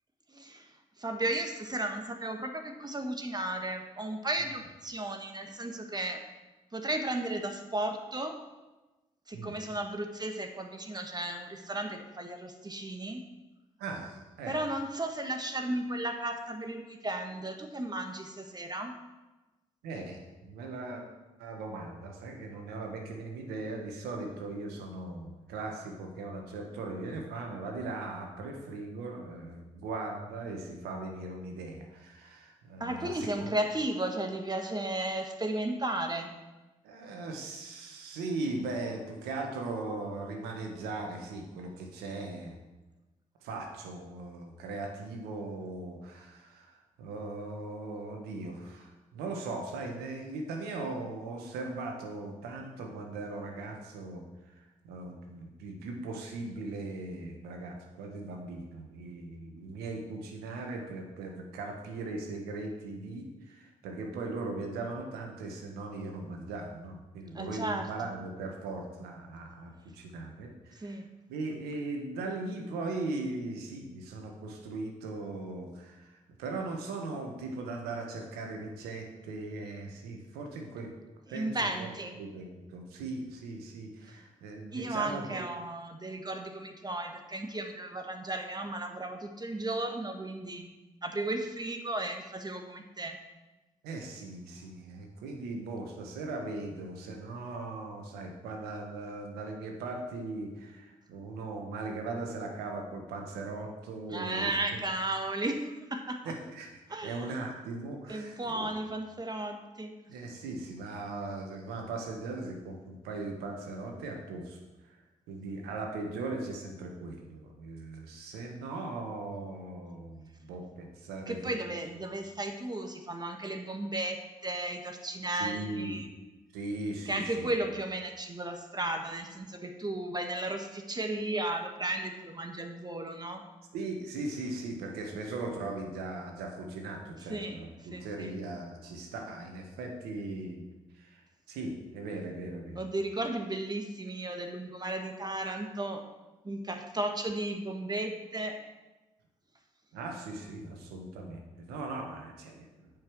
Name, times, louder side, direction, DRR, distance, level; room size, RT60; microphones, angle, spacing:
voice 1, 0.3-0.7 1.0-6.2 6.7-8.4 9.3-13.2 14.5-18.9 32.8-36.3 67.3-68.1 70.7-71.1 81.3-82.1 84.1-84.2 84.7-90.7 91.0-93.2 104.1-106.3 106.9-107.4 108.1-109.9 121.3-126.1 127.1-133.4 137.3-137.6 137.9-138.3 142.7-146.0 146.4-148.6, right 1 dB, 25° right, 5 dB, 1.5 m, -34 dB
voice 2, 13.8-14.6 19.8-21.0 21.4-33.5 36.8-42.6 43.4-54.2 54.5-71.0 71.3-80.9 81.3-81.9 82.2-85.4 93.8-104.6 106.2-108.7 110.1-114.6 114.8-115.0 115.3-121.8 125.3-126.0 126.5-127.5 133.7-140.6 140.9-142.8 149.9-152.9, right 3 dB, 80° right, 2 dB, 1.3 m, -39 dB
8.9 x 5.4 x 6.2 m, 1.1 s
hypercardioid pair, 40°, 16 cm